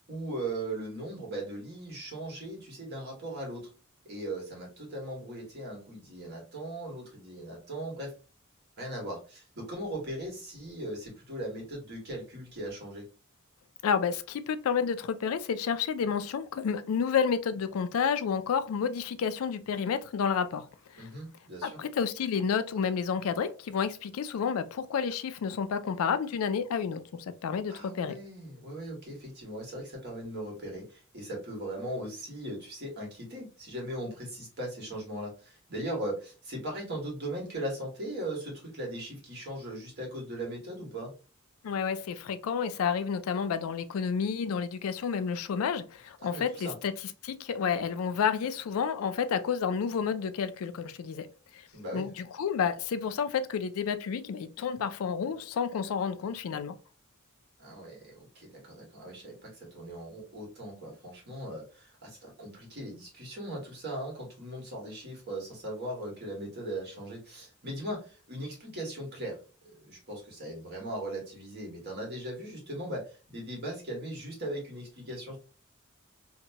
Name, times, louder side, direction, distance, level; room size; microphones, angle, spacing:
voice 1, 0.1-3.7 4.0-8.1 8.8-13.1 21.0-21.8 27.7-41.1 46.2-46.7 51.7-52.1 57.6-69.4 69.6-75.4, right 1 dB, 50° right, 1.4 m, -39 dB
voice 2, 13.8-20.7 21.0-21.1 21.6-27.0 27.4-28.1 41.6-46.9 47.2-51.3 51.5-51.6 51.9-56.8, left 6 dB, 70° left, 0.3 m, -30 dB
2.8 x 2.2 x 2.7 m
head